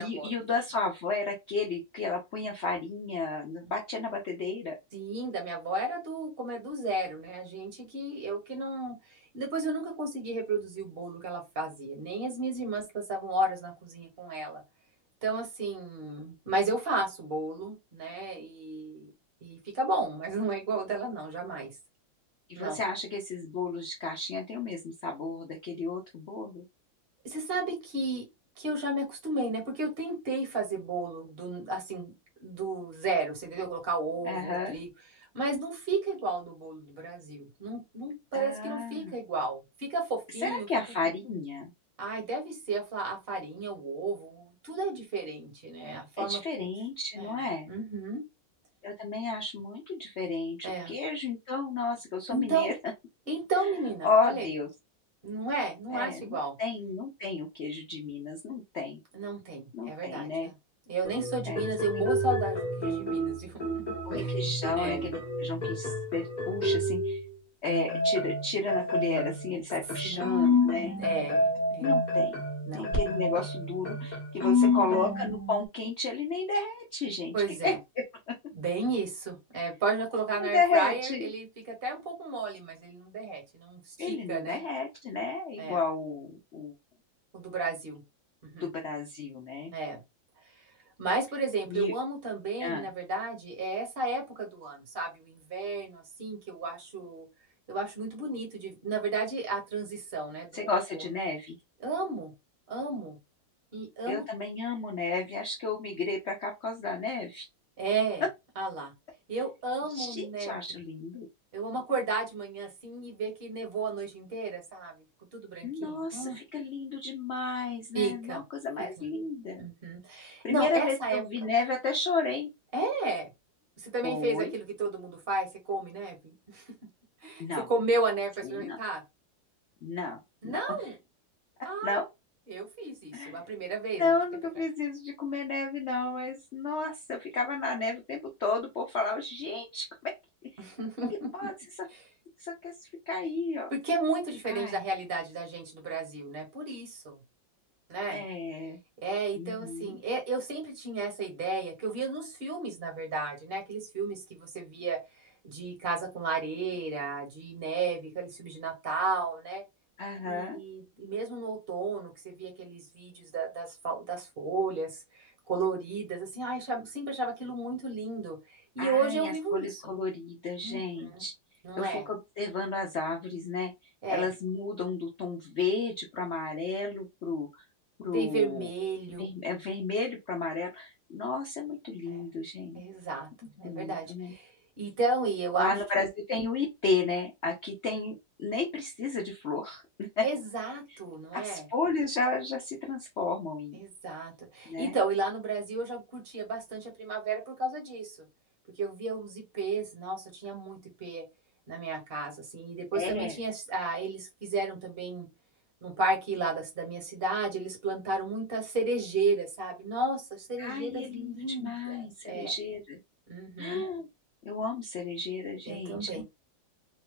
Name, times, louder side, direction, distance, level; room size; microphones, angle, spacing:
voice 1, 0.0-4.8 22.5-26.6 34.2-34.8 38.3-39.1 40.4-41.7 46.2-47.7 48.8-52.7 54.0-54.7 55.9-59.0 59.7-60.5 61.5-61.7 64.0-67.2 67.6-71.0 71.8-72.4 72.7-77.3 77.6-78.4 79.5-79.6 80.3-81.3 84.0-86.7 88.6-89.7 91.7-91.9 92.6-92.9 100.5-101.6 104.1-107.5 109.9-111.3 115.6-119.7 120.4-122.5 124.0-124.5 127.4-127.7 128.4-128.8 129.8-130.9 131.8-132.0 133.1-133.4 134.0-140.1 140.5-140.6 141.3-141.5 142.4-143.7 144.5-144.8 148.1-148.8 149.4-150.0 160.0-160.6 168.8-171.3 171.8-173.7 174.1-177.6 178.0-178.7 179.2-182.8 183.6-184.3 185.6-190.3 190.9-191.0 191.3-193.8 194.7-195.0 202.9-203.4 210.6-213.0 213.6-214.1 214.4-216.2, left 3 dB, 80° left, 0.6 m, -33 dB
voice 2, 4.9-9.0 9.3-14.6 15.2-19.1 19.4-21.7 22.5-22.8 27.2-28.2 28.6-32.1 32.4-34.9 35.3-40.7 41.0-41.1 42.0-46.4 47.1-47.4 47.7-48.2 50.6-50.9 52.3-52.7 53.3-54.5 55.2-56.5 59.1-60.5 60.9-64.3 64.8-65.1 70.0-70.6 70.9-71.9 72.6-72.9 74.6-74.7 77.3-77.8 78.5-84.6 85.6-85.8 87.3-88.0 88.4-88.7 89.7-90.0 91.0-97.3 97.7-100.7 101.8-102.3 102.7-103.2 103.7-104.2 107.8-108.2 108.6-108.9 109.3-110.6 111.5-115.0 115.3-116.4 117.9-118.4 118.8-119.1 119.6-121.2 122.7-123.3 123.8-126.6 127.2-129.0 130.4-131.0 131.6-132.0 132.5-134.1 140.6-141.5 143.7-147.2 147.9-148.2 149.0-155.0 155.4-159.6 160.2-168.4 168.7-169.8 170.6-171.2 171.6-172.0 174.0-174.3 178.1-179.3 182.1-182.3 182.7-183.3 183.6-184.5 184.8-185.7 190.2-191.7 193.7-198.3 198.8-201.2 201.7-205.3 205.8-212.5 213.3-213.8 215.7-216.2, right 3 dB, 35° right, 1.3 m, -33 dB
sound 1, 61.0-67.3 67.6-75.7, left 2 dB, 30° left, 0.9 m, -29 dB
3.1 x 2.2 x 3.7 m
omnidirectional pair, 2.1 m